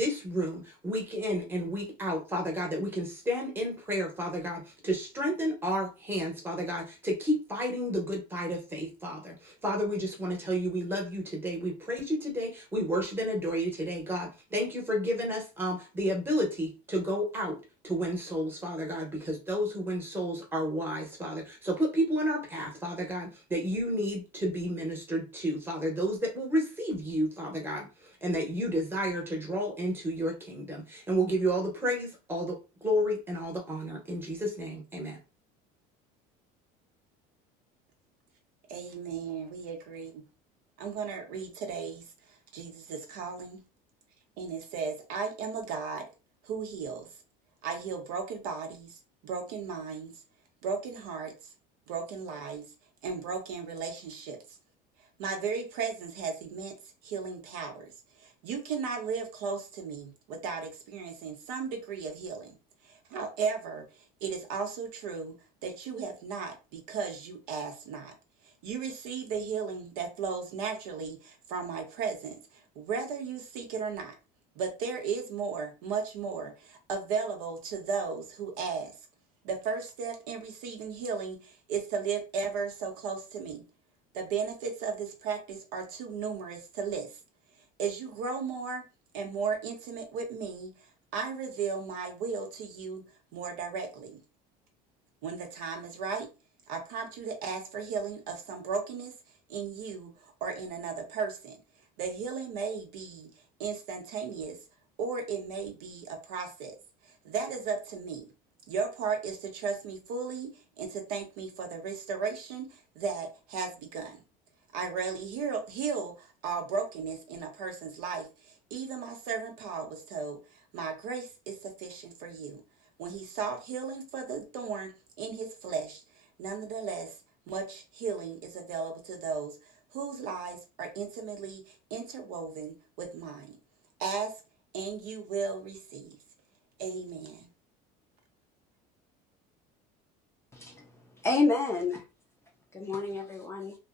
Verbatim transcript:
this room week in and week out, Father God, that we can stand in prayer, Father God, to strengthen our hands, Father God, to keep fighting the good fight of faith, Father. Father, we just want to tell you we love you today. We praise you today. We worship and adore you today, God. Thank you for giving us um, the ability to go out to win souls, Father God, because those who win souls are wise, Father. So put people in our path, Father God, that you need to be ministered to, Father, those that will receive you, Father God, and that you desire to draw into your kingdom. And we'll give you all the praise, all the glory, and all the honor. In Jesus' name, amen. Amen. We agree. I'm going to read today's Jesus is Calling. And it says, I am a God who heals. I heal broken bodies, broken minds, broken hearts, broken lives, and broken relationships. My very presence has immense healing powers. You cannot live close to me without experiencing some degree of healing. However, it is also true that you have not because you ask not. You receive the healing that flows naturally from my presence, whether you seek it or not. But there is more, much more, available to those who ask. The first step in receiving healing is to live ever so close to me. The benefits of this practice are too numerous to list. As you grow more and more intimate with me, I reveal my will to you more directly. When the time is right, I prompt you to ask for healing of some brokenness in you or in another person. The healing may be instantaneous, or it may be a process. That is up to me. Your part is to trust me fully and to thank me for the restoration that has begun. I rarely heal, heal all brokenness in a person's life. Even my servant Paul was told, my grace is sufficient for you. When he sought healing for the thorn in his flesh, nonetheless, much healing is available to those whose lives are intimately interwoven with mine. Ask and you will receive. Amen. Amen. Good morning, everyone.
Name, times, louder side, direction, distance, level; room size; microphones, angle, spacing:
voice 1, 0.0-17.6 17.8-35.2, equal, 10° right, 0.8 m, -31 dB
voice 2, 38.7-40.2 40.8-43.6 44.4-46.1 46.4-47.1 47.6-49.0 49.2-50.2 50.6-51.3 51.9-52.7 53.0-54.4 55.2-56.8 57.0-57.9 58.2-62.5 62.8-63.9 64.2-68.1 68.6-74.1 74.5-79.0 79.4-83.6 84.1-87.1 87.8-88.8 89.1-90.7 91.1-93.1 93.3-94.2 95.2-96.3 96.7-99.1 99.5-101.6 102.0-103.3 103.6-104.6 105.0-106.7 107.2-108.3 108.7-114.2 114.7-122.6 123.0-127.1 127.5-129.6 129.9-133.6 134.0-134.3 134.7-136.2 136.8-137.5, right 5 dB, 90° right, 0.8 m, -35 dB
voice 3, 140.5-140.9 141.2-142.0 142.7-143.8, left 3 dB, 15° left, 0.3 m, -29 dB
2.6 x 2.1 x 2.3 m
cardioid pair, 140°, 19 cm